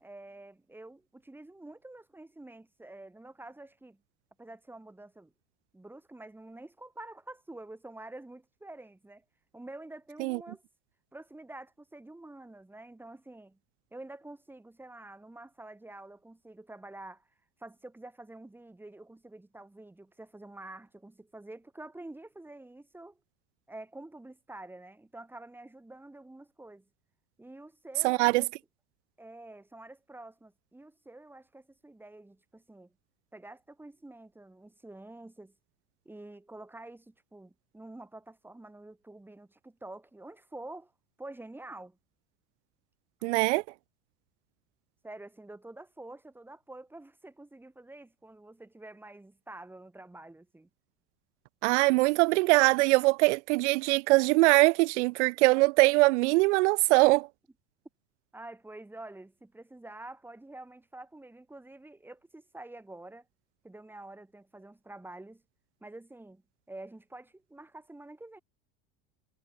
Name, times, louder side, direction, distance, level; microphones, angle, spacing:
voice 1, 0.0-4.0 4.4-5.3 5.7-9.2 9.5-10.6 11.1-13.6 13.9-17.3 17.6-23.2 23.7-26.9 27.4-28.5 29.2-32.9 33.3-35.5 36.0-40.9 41.2-42.0 45.0-50.7 58.3-63.3 63.6-65.4 65.8-66.4 66.7-68.4, right 2 dB, 5° right, 2.6 m, -48 dB
voice 2, 28.0-28.4 43.2-43.6 51.6-57.3, right 23 dB, 85° right, 0.7 m, -22 dB
supercardioid pair, 125°, 34 cm